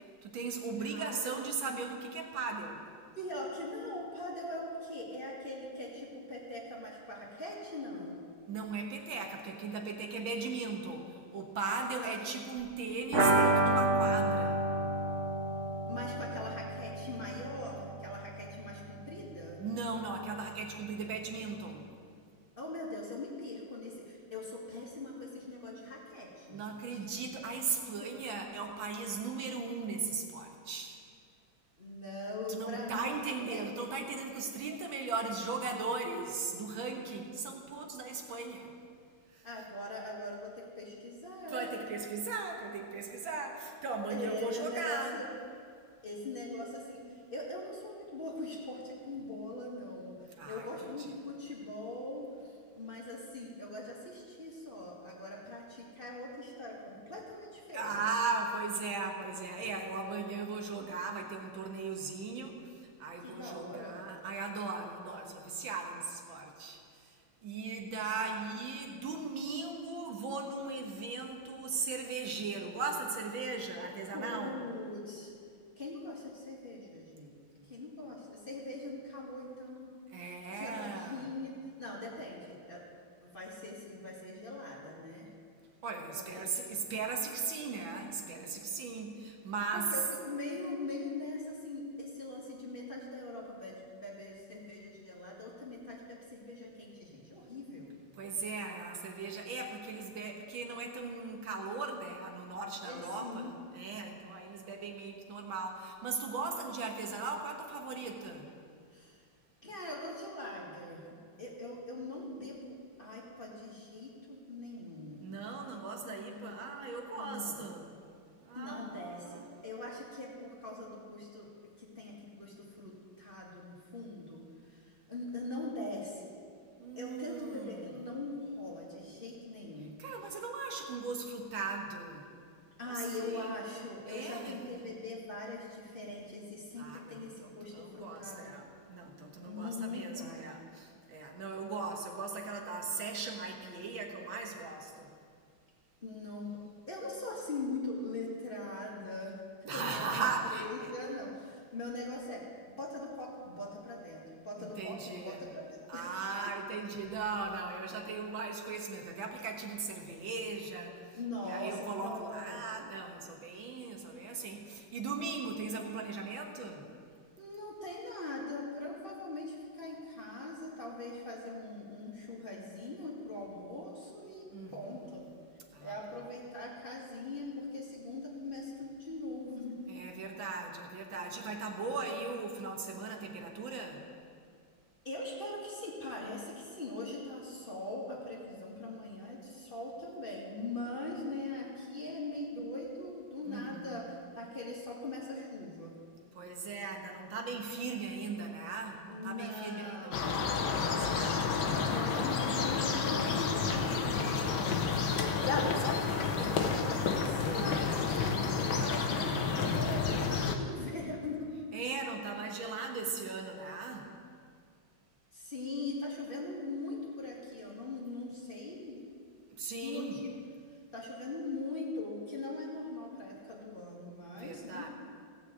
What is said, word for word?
Tu tens obrigação de saber do que, que é pádel. Pior que não, pádel é o quê? É aquele que é tipo peteca, mas com a raquete, não? Não é peteca, porque aqui da peteca é badminton. O pádel é tipo um tênis dentro de uma quadra. Mas com aquela raquete maior? Aquela raquete mais comprida? Não, não, aquela raquete comprida é badminton. Oh meu Deus, eu me perco nesse... Eu sou péssima com esses negócios de raquete. Não acredito, a Espanha é o país número um nesse esporte. Não, tu não tá entendendo, tu não tá entendendo que os trinta melhores jogadores do ranking são todos da Espanha. Agora, agora eu vou ter que pesquisar. Tu vai ter que pesquisar, tu vai ter que pesquisar. Então amanhã eu vou jogar. Esse negócio assim, eu, eu não sou muito boa com esporte com bola, não. Ah, eu gosto muito de futebol, mas assim, eu gosto de assistir só. Agora praticar é outra história, completamente diferente. Ah, pois é, pois é. É, amanhã eu vou jogar, vai ter um torneiozinho, aí eu vou jogar. Ai, adoro, adoro, sou viciada nesse esporte. E daí, domingo, vou num evento cervejeiro. Gosta de cerveja artesanal? Putz, quem não gosta de cerveja, gente? Quem não gosta? Cerveja no calor, então. É. Não, depende. Vai ser, vai ser gelada, né? Olha, espera-se espera-se que sim, né? Espera-se que sim. Mas. Eu meio, meio nessa, assim, esse lance de metade da Europa bebe, bebe cerveja gelada, outra metade bebe cerveja quente, gente. Horrível. Pois é, a cerveja. É, porque eles bebem, porque não é tão calor, né? Lá no norte da é Europa. Sim. É, então aí eles bebem meio que normal. Mas tu gosta de artesanal? Qual é a tua favorita? Cara, eu gosto de lager. Eu, eu, eu não bebo I P A de jeito nenhum. Não, não gosto da I P A? Ah, eu gosto. Não, ah. não desce. Eu acho que é por causa do gosto, que tem aquele gosto frutado no fundo. Não desce. Eu hum. tento beber aquilo, não rola de jeito nenhum. Cara, mas eu não acho com gosto frutado. Ah, eu acho. Eu é. já tentei beber várias diferentes e sempre ah, tem esse gosto frutado. Gosta, é. Não, então tu não gosta hum, mesmo, é. Não, eu gosto, eu gosto daquela da Session I P A, é a que eu mais gosto. Não, eu não sou assim muito letrada. não. Meu negócio é, bota no copo, bota pra dentro. Bota no entendi. copo, bota pra dentro. Ah, entendi. Não, não, eu já tenho mais conhecimento. Até aplicativo de cerveja. Nossa. E aí eu coloco lá. Não, eu sou bem, eu sou bem assim. E domingo, tens algum planejamento? Não tem nada. Provavelmente ficar em casa, talvez fazer um, um churrasinho pro almoço e hum. ponto. É aproveitar a casinha, porque segunda começa tudo de novo. É verdade, é verdade. Vai estar boa aí o final de semana, a temperatura? Eu espero que sim, parece que sim. Hoje tá sol, a previsão para amanhã é de sol também. Mas, né, aqui é meio doido, do nada, daquele sol começa a chuva. Pois é, não tá bem firme ainda, né? Não tá bem não. firme ainda. É, não tá mais gelado esse ano, né? Sim, tá chovendo muito por aqui, eu não, não sei. Sim. Hoje, tá chovendo muito, o que não é normal pra época do ano, mas... Verdade.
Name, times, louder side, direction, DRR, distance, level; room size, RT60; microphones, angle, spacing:
voice 1, 0.2-2.8 8.5-14.7 19.6-21.9 26.5-31.0 32.5-38.7 39.3-39.5 41.5-45.2 50.4-51.1 57.7-62.7 63.0-67.1 67.4-74.6 80.1-81.2 85.8-89.9 98.2-108.5 115.2-117.9 118.4-119.4 126.8-127.9 130.0-132.3 132.8-133.6 134.1-134.9 136.8-145.1 149.6-150.9 154.6-155.4 155.9-166.9 174.5-175.2 175.7-176.2 179.9-184.0 193.5-194.0 196.3-202.1 211.7-214.1 219.6-220.2 224.4-224.9, right 4 dB, 90° right, 2 dB, 2.1 m, -38 dB
voice 2, 0.8-1.3 3.1-8.2 11.9-12.3 15.9-19.6 22.6-27.1 31.8-33.1 33.5-33.6 39.4-41.7 44.1-45.3 46.0-58.2 63.2-64.0 68.1-68.4 74.1-75.3 75.8-77.3 77.7-79.9 80.5-82.8 83.2-85.3 86.1-86.4 89.7-97.9 102.8-103.5 108.9-109.1 109.6-111.0 111.4-115.2 116.0-116.5 117.2-117.6 118.6-121.5 121.8-124.4 124.7-126.3 127.0-130.0 132.8-138.6 139.4-140.5 146.0-146.5 146.9-149.4 149.7-156.2 161.1-162.6 167.4-174.5 174.7-175.2 175.8-179.8 185.0-194.0 194.4-195.9 199.1-200.3 201.7-205.9 206.4-206.7 207.2-208.4 208.8-211.5 215.3-219.0 219.7-220.3 220.9-224.9, left 2 dB, 30° left, -3 dB, 2.1 m, -41 dB
Clean G Chord, 13.1-18.7 19.0-19.1 19.4-19.5, right 2 dB, 45° right, 1.4 m, -30 dB
sound 1, 200.1-210.6, left 5 dB, 65° left, 1.4 m, -30 dB
16.0 x 5.8 x 8.1 m, 2.2 s
omnidirectional pair, 2.1 m